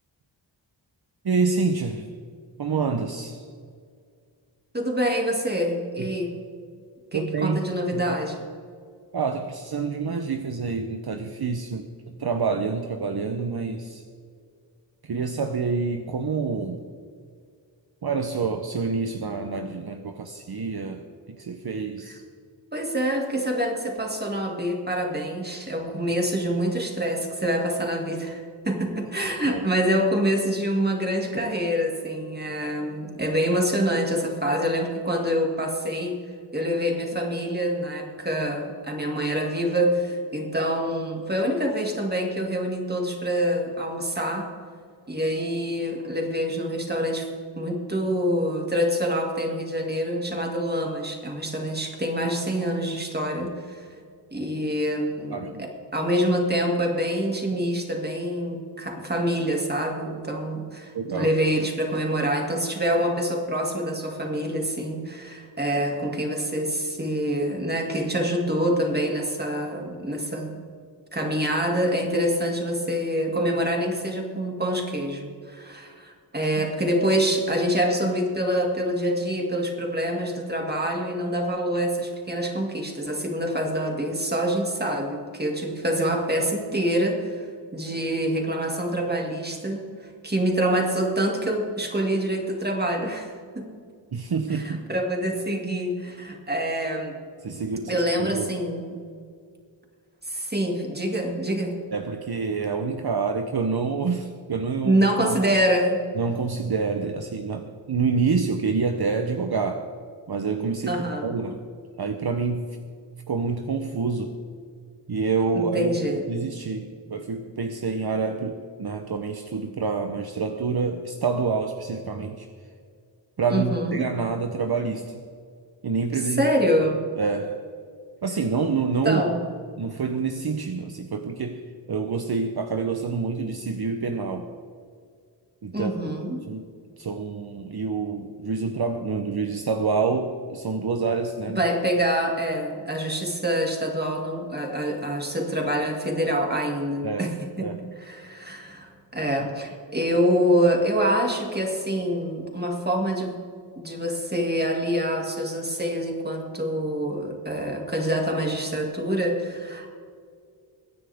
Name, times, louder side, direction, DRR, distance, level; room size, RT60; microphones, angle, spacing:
voice 1, 1.2-2.1 2.6-3.4 6.0-6.1 7.1-7.6 7.9-8.2 9.1-14.0 15.0-16.8 18.0-22.2 29.5-29.6 55.3-55.7 60.9-61.3 76.6-76.7 94.1-94.8 97.4-98.5 101.9-105.0 105.3-105.4 106.1-109.9 110.3-111.7 112.0-112.8 113.3-114.4 115.1-115.9 116.3-122.5 123.4-125.2 125.8-126.5 127.2-127.6 128.2-129.4 129.8-131.6 131.9-134.5 135.6-136.1 136.5-136.7 137.0-141.6 147.0-147.3 147.6-147.9, right 5 dB, 55° right, 6 dB, 0.8 m, -27 dB
voice 2, 4.7-6.3 7.1-8.5 22.1-22.2 22.7-36.1 36.5-44.5 45.1-47.3 47.6-53.9 54.3-70.6 71.1-87.4 87.7-89.9 90.2-93.7 94.5-97.2 97.9-99.0 100.2-101.7 104.8-106.0 110.9-111.3 115.5-116.2 123.5-124.0 126.4-127.0 129.0-129.4 135.7-136.4 141.5-147.7 148.0-153.3 153.8-159.9, equal, 20° right, 1 dB, 2.3 m, -26 dB
23.0 x 10.0 x 3.5 m, 2.1 s
wide cardioid pair, 90°, 45 cm